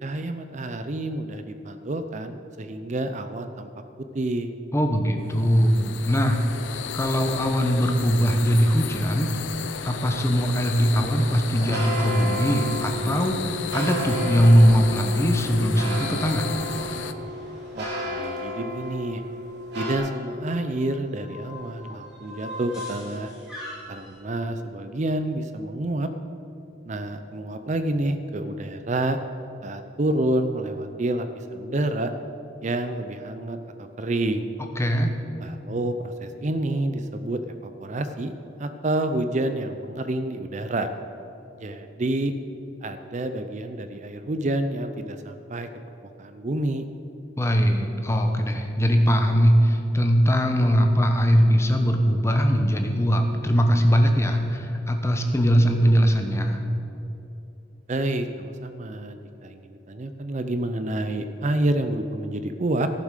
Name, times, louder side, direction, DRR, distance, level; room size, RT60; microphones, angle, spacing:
voice 1, 0.0-3.7 4.1-4.5 17.7-19.2 19.7-23.3 23.9-26.1 26.8-29.2 29.6-32.1 32.6-34.5 35.4-38.3 38.6-40.9 41.6-42.3 42.8-45.7 46.2-46.8 57.9-62.9, right 1 dB, 40° right, 9 dB, 0.5 m, -28 dB
voice 2, 4.7-6.4 6.9-9.3 9.8-13.4 13.7-16.5 34.8-35.1 47.4-56.6, equal, 15° left, 4 dB, 1.0 m, -21 dB
sound 1, 5.3-17.1, left 7 dB, 75° left, 0.6 m, -34 dB
sound 2, 9.4-20.0, equal, 60° right, 3.3 m, -33 dB
amtrak hiawatha stop - no mic yank, 11.5-24.2, left 1 dB, 5° right, 3.3 m, -44 dB
15.0 x 7.3 x 6.6 m, 3.0 s
head